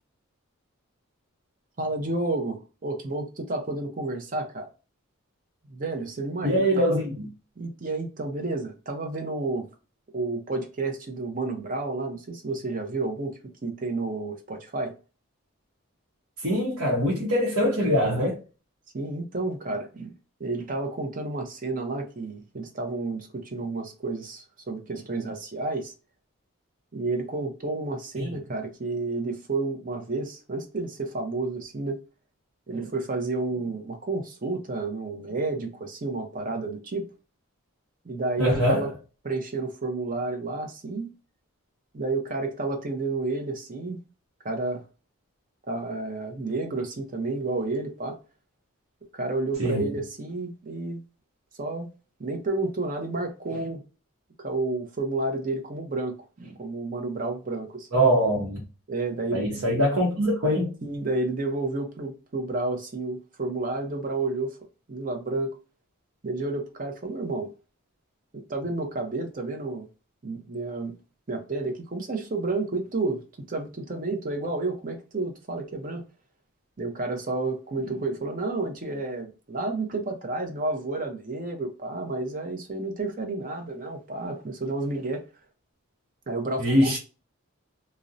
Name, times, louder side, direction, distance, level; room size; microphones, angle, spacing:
voice 1, 1.8-4.7 5.7-7.0 7.6-9.7 10.1-15.0 18.9-20.1 20.4-25.9 26.9-32.0 32.7-37.1 38.0-38.9 39.2-41.1 41.9-44.0 44.4-44.8 45.7-48.2 49.1-51.0 51.5-51.9 52.2-53.8 54.4-57.9 58.9-59.7 60.8-64.6 64.9-65.5 66.2-67.5 68.3-69.9 70.2-71.0 71.3-73.2 73.5-76.0 76.8-85.2 86.3-87.0, right 2 dB, 40° right, 0.5 m, -31 dB
voice 2, 6.4-7.3 16.4-18.4 38.4-38.9 49.6-49.8 57.9-58.6 59.3-60.7 86.6-87.0, equal, 75° right, 0.8 m, -23 dB
2.5 x 2.0 x 2.5 m
head